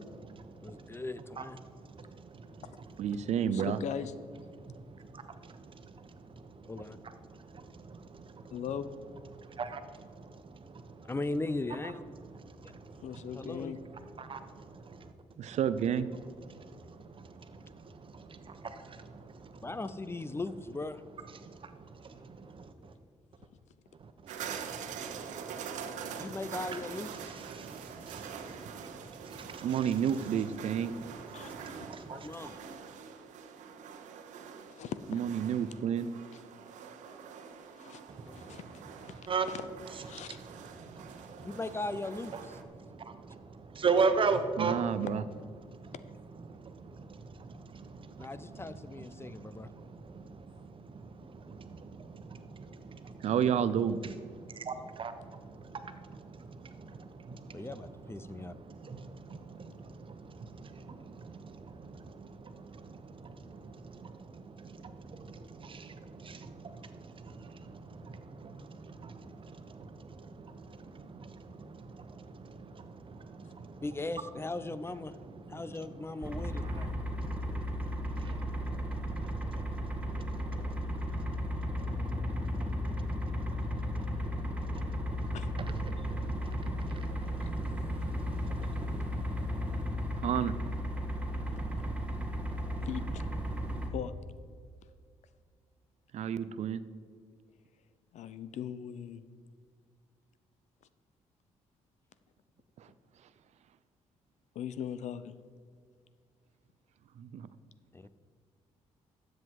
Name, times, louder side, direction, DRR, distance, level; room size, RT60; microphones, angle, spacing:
voice 1, 0.0-15.1 15.4-23.0 23.9-32.5 38.1-89.8, right 4 dB, 45° right, 9 dB, 1.1 m, -42 dB
voice 2, 0.6-1.5 6.7-7.0 11.1-12.0 13.3-13.7 19.6-21.0 26.2-27.1 32.1-32.6 38.3-38.4 41.4-42.3 48.2-49.7 57.5-58.5 73.8-75.1 75.5-76.9 107.9-108.1, left 2 dB, 20° left, 13 dB, 0.6 m, -38 dB
voice 3, 3.0-3.8 15.4-16.1 29.6-30.9 35.1-36.1 44.8-45.2 53.2-54.0 90.2-90.5 96.1-96.8 107.2-107.4, right 8 dB, 65° right, 14 dB, 0.6 m, -30 dB
voice 4, 3.5-4.1 8.5-8.9 13.0-13.8 31.3-31.5 34.7-35.2 37.8-38.0 38.5-38.6 39.0-39.2 40.1-40.3 85.3-85.5 92.8-93.2 93.9-94.1 98.1-99.2 104.5-105.3, left 9 dB, 70° left, 13 dB, 0.7 m, -39 dB
sound 1, 24.3-42.6, right 7 dB, 85° right, 1.0 m, -45 dB
sound 2, 76.2-93.9, equal, 10° right, 1.7 m, -35 dB
13.0 x 7.8 x 4.7 m, 2.1 s
cardioid pair, 75°, 12 cm